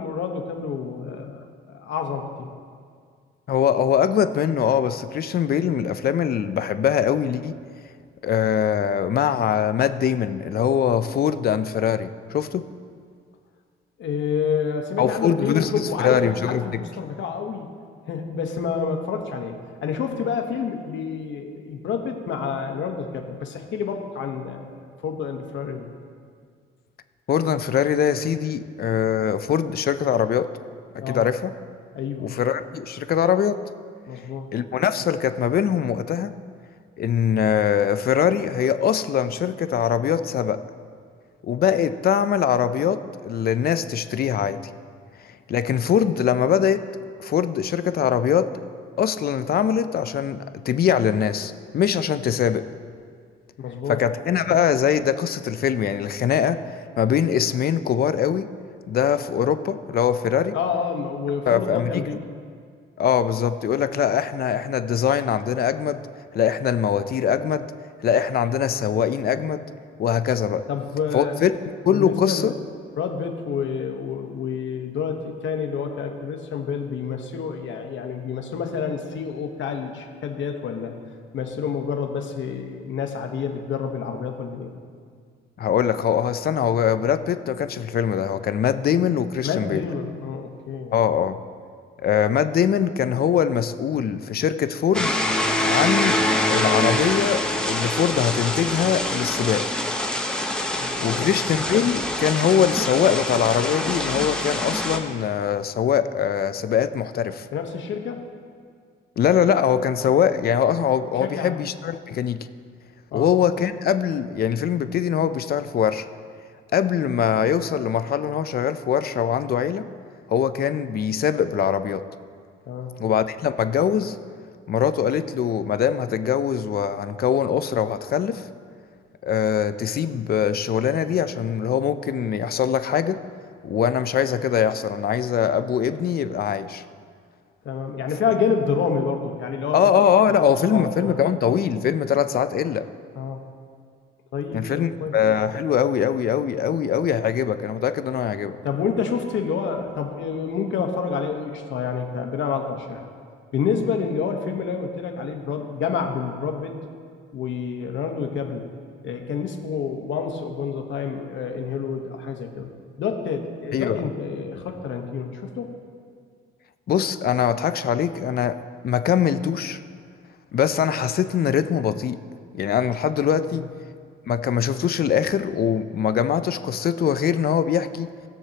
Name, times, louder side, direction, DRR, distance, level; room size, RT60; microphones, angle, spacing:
voice 1, 0.0-2.5 14.0-17.7 18.1-25.9 31.0-31.3 31.9-32.4 34.1-34.5 53.6-54.0 60.5-62.2 70.7-71.4 71.9-72.5 73.0-81.0 81.3-84.7 89.4-91.0 101.0-101.3 107.5-108.3 111.2-111.6 113.1-113.3 122.7-123.0 137.6-139.8 140.3-141.2 143.2-143.4 144.3-145.1 148.6-153.1 153.5-156.8 157.3-158.7 159.0-162.7 163.0-165.8 173.5-173.6, left 6 dB, 70° left, 4 dB, 1.2 m, -28 dB
voice 2, 3.5-7.6 8.2-12.6 15.0-16.8 27.3-30.5 30.9-31.5 32.2-33.6 34.5-36.3 37.0-40.6 41.4-44.6 45.5-46.8 47.2-48.5 49.0-52.6 53.9-56.6 57.0-58.5 58.9-60.6 61.5-62.0 63.0-66.0 66.3-67.7 68.0-69.6 70.0-70.7 71.1-71.5 71.9-72.5 85.6-89.8 90.9-91.4 92.0-95.2 95.6-96.2 96.5-99.7 101.0-107.5 109.2-112.4 113.1-116.1 116.7-119.9 120.3-122.0 123.0-124.2 124.7-128.4 129.2-133.2 133.6-136.8 139.7-142.9 144.5-148.6 163.7-164.0 166.9-168.6 168.8-169.8 170.5-172.2 172.5-173.7 174.3-178.1, left 9 dB, 50° left, 12 dB, 0.5 m, -22 dB
sound 1, 94.9-105.0, left 1 dB, 5° left, 1.0 m, -25 dB
19.5 x 6.6 x 2.9 m, 2.1 s
cardioid pair, 90°, 20 cm